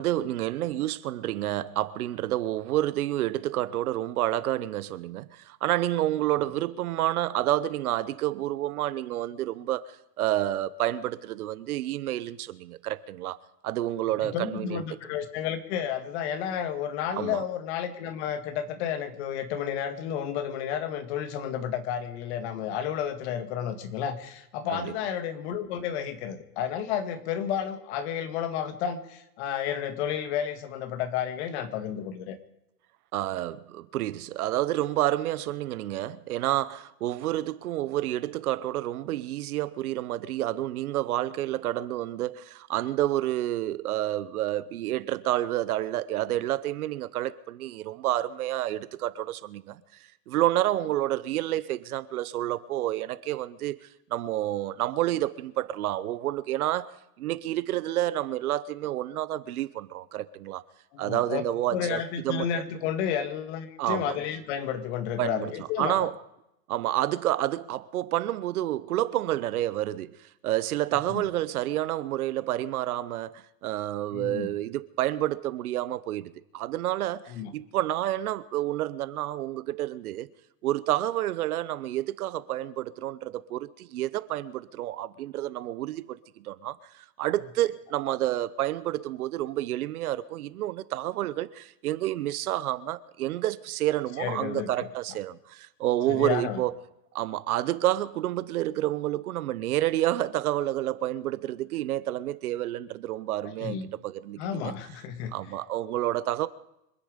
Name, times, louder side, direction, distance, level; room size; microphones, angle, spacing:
voice 1, 0.0-13.4 13.6-14.8 17.2-17.4 24.7-24.9 33.1-49.8 50.3-56.9 57.2-60.6 61.0-62.5 63.8-64.1 65.2-66.2 66.7-80.3 80.6-96.7 97.1-104.7 105.3-106.5, right 14 dB, 65° right, 0.9 m, -29 dB
voice 2, 14.2-32.4 60.9-61.4 61.7-66.1 71.1-71.2 74.1-74.5 77.3-77.5 94.2-94.9 96.1-96.6 103.6-103.9 104.4-105.3, left 9 dB, 40° left, 1.9 m, -31 dB
26.0 x 10.0 x 5.1 m
supercardioid pair, 155°, 48 cm